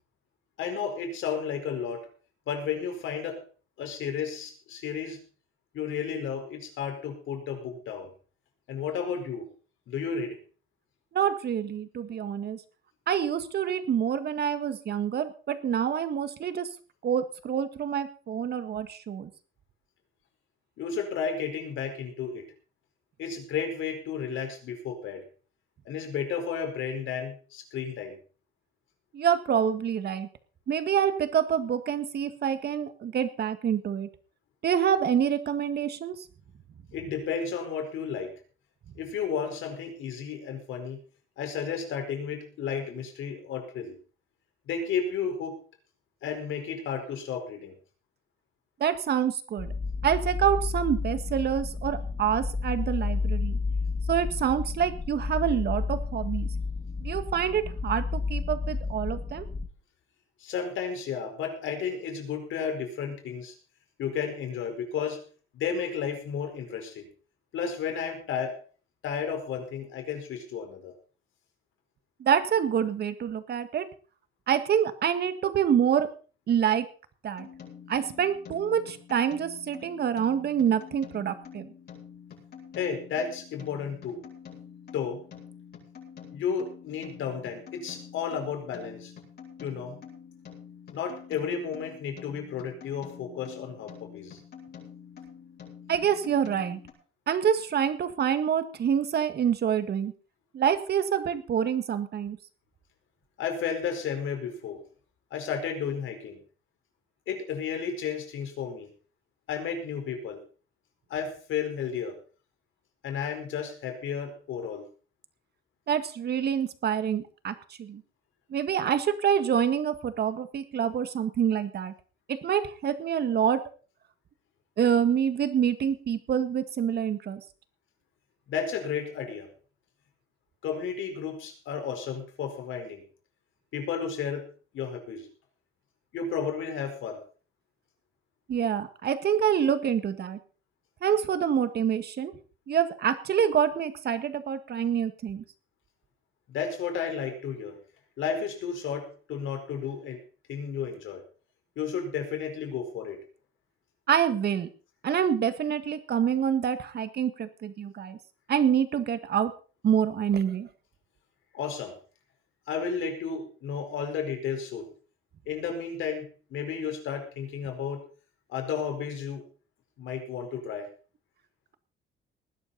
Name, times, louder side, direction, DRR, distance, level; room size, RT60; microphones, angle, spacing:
voice 1, 0.6-2.1 2.5-3.4 3.8-5.2 5.7-8.1 8.7-9.5 9.9-10.4 20.8-22.5 23.2-25.2 25.8-28.2 36.9-38.4 39.0-41.0 41.4-43.9 44.7-45.6 46.2-47.7 60.4-63.5 64.0-65.2 65.5-67.0 67.5-68.6 69.0-70.9 82.7-84.2 84.9-85.2 86.3-89.1 89.6-90.0 90.9-94.4 103.4-104.8 105.3-106.4 107.3-108.9 109.5-110.4 111.1-112.2 113.0-114.8 128.5-129.5 130.6-133.0 133.7-135.3 136.1-137.2 146.5-147.8 148.2-150.2 150.5-151.2 151.8-153.2 161.5-162.0 162.7-164.9 165.5-168.0 168.5-169.4 170.0-170.9, left 6 dB, 75° left, 5 dB, 4.7 m, -33 dB
voice 2, 11.1-12.6 13.1-16.7 17.0-19.3 29.1-30.3 30.7-34.1 34.6-36.3 48.8-49.7 50.0-53.6 54.1-56.5 57.0-59.4 72.2-73.9 74.5-76.1 76.5-76.9 77.2-77.5 77.9-81.7 95.9-96.8 97.3-100.1 100.5-102.4 115.9-118.0 118.5-121.9 122.3-123.6 124.8-127.4 138.5-140.4 141.0-142.3 142.7-145.4 154.1-154.7 155.0-158.2 158.5-159.5 159.8-160.7, right 8 dB, 50° right, 11 dB, 1.8 m, -26 dB
sound 1, 49.6-59.7, left 4 dB, 25° left, 2.1 m, -31 dB
sound 2, 77.4-96.9, left 7 dB, 50° left, 7.6 m, -47 dB
19.5 x 11.5 x 4.2 m, 0.37 s
cardioid pair, 115°, 21 cm